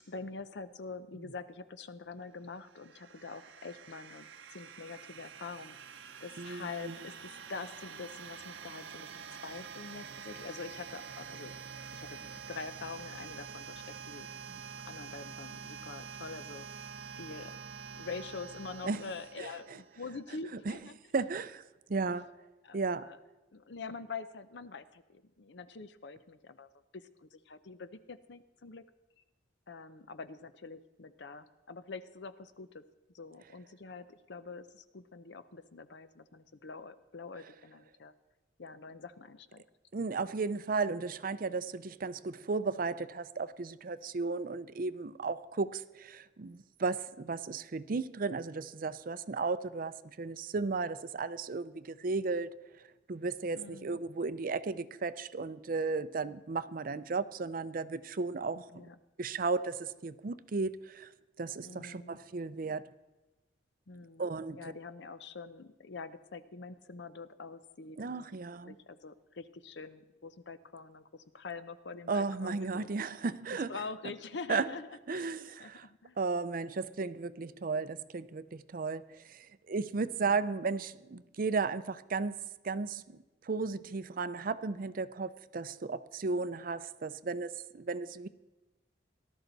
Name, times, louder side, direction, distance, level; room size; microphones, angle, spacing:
voice 1, 0.1-5.8 6.2-7.1 7.5-11.5 11.9-14.3 14.9-17.6 17.9-21.0 22.6-23.2 23.5-28.8 29.7-32.8 33.1-38.1 38.6-39.6 53.5-54.0 58.7-59.0 61.6-62.2 63.9-64.3 64.5-68.2 68.7-73.1 73.7-75.3 75.6-76.2, left 4 dB, 65° left, 0.7 m, -45 dB
sound 1, 2.5-20.1, right 6 dB, 80° right, 0.9 m, -47 dB
voice 2, 6.4-7.0 14.5-14.6 18.9-19.0 19.4-19.8 20.5-20.8 21.1-21.6 21.9-22.3 22.7-23.1 39.9-52.5 53.1-58.6 59.2-61.1 61.4-62.9 64.2-64.6 68.0-68.8 72.1-73.8 74.5-74.7 75.1-75.9 76.2-88.3, right 4 dB, 50° right, 0.5 m, -35 dB
18.0 x 12.0 x 4.1 m
head